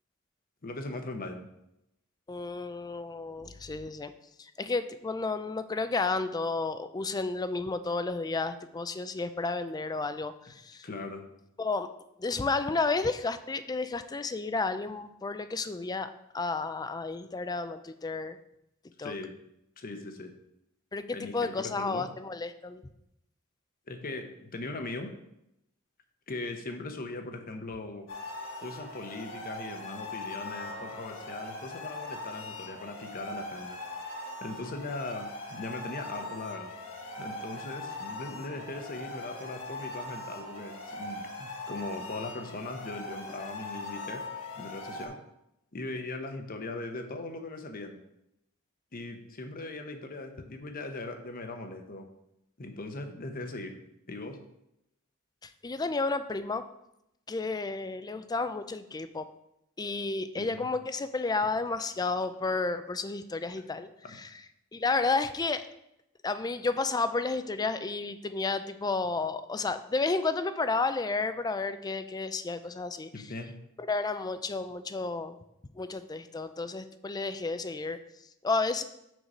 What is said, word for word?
Lo que se muestra el mal. Mm, sí, sí, sí. Es que tipo, no, no creo que hagan todo, usen lo mismo todos los días, tipo, sí o sí es para vender o algo. Claro. O, decime, ¿alguna vez dejaste, le dejaste de seguir a alguien por lo que subía a, a Instagram, a Twitter, TikTok? Sí, sí, sí, sí. ¿Pero qué tipo de Elige, por cosas a vos te ejemplo. molestan? Es que tenía un amigo que siempre subía, por ejemplo, cosas políticas y demás, opiniones controversiales, cosas para molestar en su historia, para picar a la gente. Entonces ya, ya me tenía harto, la verdad. Entonces de- le dejé de seguir, ¿verdad? Por, por mi paz mental, porque mm, como todas las personas, yo, yo entraba a mi, mi feed de red social y veía las historias de, de todo lo que me salían. Y siempre veía la historia de este tipo y ya, ya, era- ya me era molesto. Entonces dejé de seguir. ¿Y vos? Y yo tenía una prima que le gustaba mucho el K-pop y ella Ujú. como que se peleaba demasiado por, por sus historias y tal. Ah, Y la verdad es que a mí yo pasaba por las historias y tenía tipo, o sea, de vez en cuando me paraba a leer para ver qué, qué decía y cosas así, ¿viste? pero era mucho, mucho, mucho texto, entonces tipo le dejé de seguir. O a veces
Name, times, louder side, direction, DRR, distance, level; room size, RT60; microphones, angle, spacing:
voice 1, 0.6-1.5 10.8-11.2 19.0-19.3 19.8-20.3 21.1-22.1 23.9-25.1 26.3-28.1 28.6-33.8 34.4-36.7 37.2-44.2 44.6-45.2 45.7-48.0 48.9-52.1 52.6-53.8 54.1-54.4 60.3-60.7 64.0-64.2 73.1-73.6, left 2 dB, 45° left, 6 dB, 0.9 m, -39 dB
voice 2, 2.3-4.1 4.4-10.9 11.6-11.9 12.2-18.4 19.0-19.1 20.9-22.8 55.4-56.6 57.3-59.3 59.8-64.4 64.7-65.6 66.2-73.1 73.9-75.4 75.8-78.0 78.4-78.8, left 3 dB, 20° left, 11 dB, 0.4 m, -32 dB
sound 1, 28.1-45.1, left 2 dB, 70° left, 1.4 m, -41 dB
6.3 x 4.6 x 5.3 m, 0.83 s
head